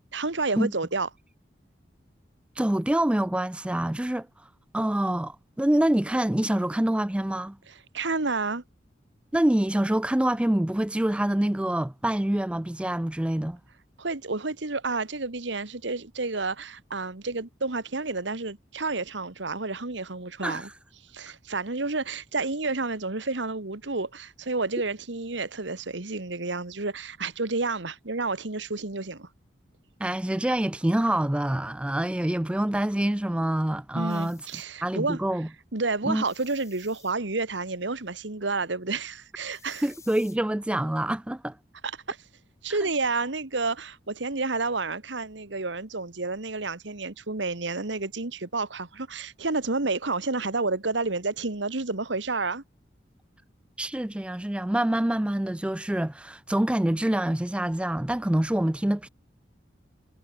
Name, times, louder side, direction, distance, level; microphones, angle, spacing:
voice 1, 0.1-1.1 7.9-8.6 14.0-20.7 21.1-29.3 33.9-35.2 35.7-39.9 41.8-42.2 42.6-52.6, right 3 dB, 80° right, 1.8 m, -30 dB
voice 2, 2.6-4.3 4.7-7.6 9.3-13.6 20.4-20.7 30.0-34.5 34.8-35.5 36.0-36.2 39.8-41.6 42.7-42.8 53.8-59.1, right 1 dB, 5° right, 0.3 m, -26 dB
sound 1, 34.0-34.6 36.1-37.1 39.4-40.4, left 6 dB, 15° left, 6.8 m, -53 dB
head